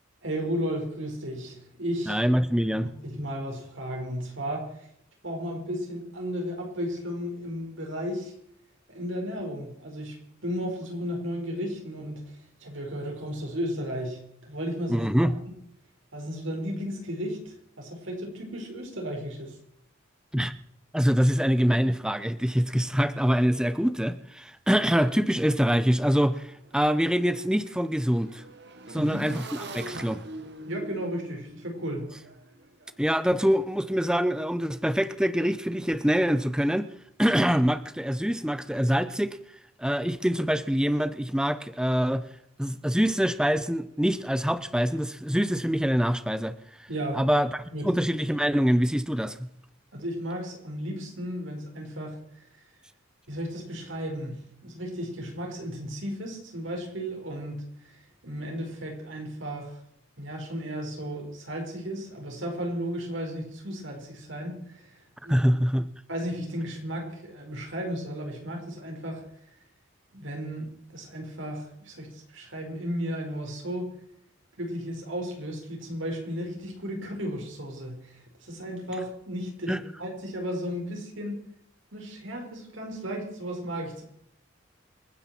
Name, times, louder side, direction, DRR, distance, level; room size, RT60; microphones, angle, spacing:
voice 1, 0.2-2.2 2.7-2.8 3.0-4.7 5.2-8.3 8.9-10.2 10.4-15.3 16.1-19.5 28.9-29.2 30.6-32.1 46.9-47.2 47.7-47.9 49.9-52.2 53.3-57.6 58.2-59.7 60.2-65.5 66.1-69.2 70.1-73.9 74.6-81.4 81.9-84.0, equal, 70° right, 1 dB, 5.2 m, -34 dB
voice 2, 2.1-2.9 14.9-15.4 20.3-20.5 20.9-28.4 28.9-30.2 33.0-36.9 37.2-39.4 39.8-42.2 42.6-46.5 46.8-46.9 47.1-49.5 65.3-65.9 79.7-79.8, equal, 5° right, 13 dB, 0.7 m, -25 dB
Motorcycle / Engine, 25.9-33.0, right 2 dB, 55° right, 1.3 m, -44 dB
28.0 x 9.9 x 4.5 m, 0.73 s
head